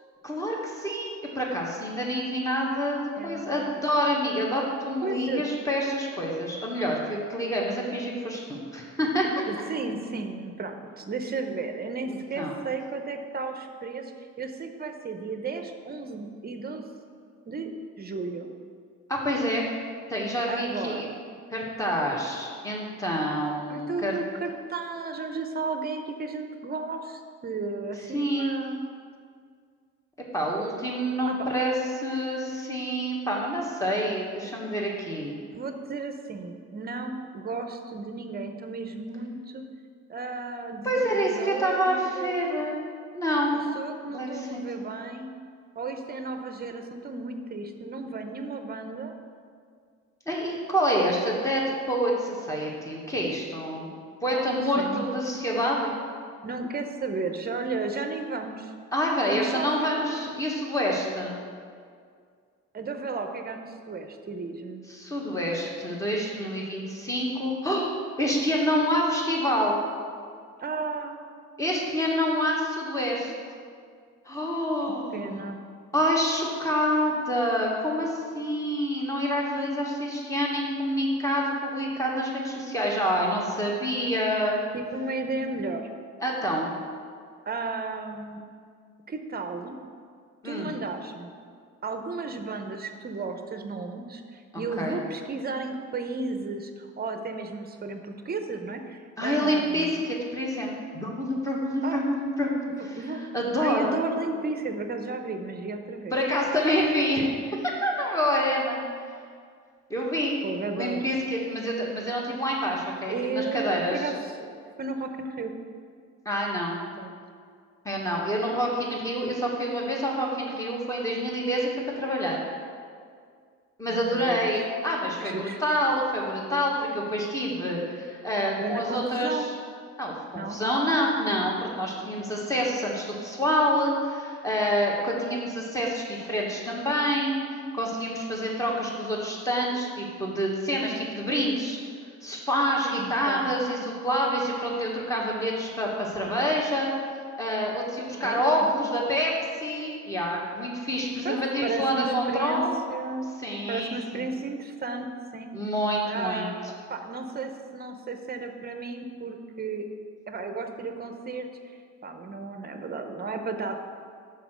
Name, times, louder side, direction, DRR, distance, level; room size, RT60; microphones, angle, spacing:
voice 1, 0.2-9.4 12.0-12.5 19.1-19.6 20.1-21.0 21.5-24.1 28.1-28.5 30.3-35.4 40.8-42.8 43.1-43.7 44.1-44.6 50.3-53.9 54.2-56.0 58.9-61.4 64.9-69.8 71.6-73.3 74.2-75.4 75.9-84.6 86.2-86.7 90.4-90.8 94.8-95.0 99.2-102.6 102.9-103.0 103.3-103.9 106.1-108.8 109.9-110.4 110.7-114.1 116.2-116.8 117.8-122.4 123.8-129.5 130.0-141.8 142.2-149.3 149.6-152.8 153.4-154.2 155.5-156.5, equal, 10° left, -2 dB, 1.4 m, -27 dB
voice 2, 3.2-3.8 5.0-5.4 9.5-14.1 14.4-16.8 17.5-18.5 20.5-21.4 23.7-28.8 31.3-31.4 35.5-39.7 40.1-42.5 43.5-45.4 45.8-49.1 54.3-55.0 56.4-58.7 59.3-60.3 62.7-64.8 70.6-71.2 75.1-75.6 84.7-85.9 87.5-88.4 89.1-89.8 90.4-91.3 91.8-100.1 101.8-102.0 102.4-103.2 103.6-106.1 110.4-111.0 113.1-114.5 114.8-115.5 117.0-117.1 123.9-124.5 125.2-125.6 128.6-129.5 130.3-130.6 143.0-143.5 148.0-148.7 150.2-150.3 151.2-152.6 152.9-153.3 153.7-155.5 156.0-159.8 160.3-161.5 162.0-163.7, right 3 dB, 30° right, 6 dB, 0.7 m, -34 dB
5.9 x 4.5 x 6.1 m, 2.1 s
cardioid pair, 90°, 30 cm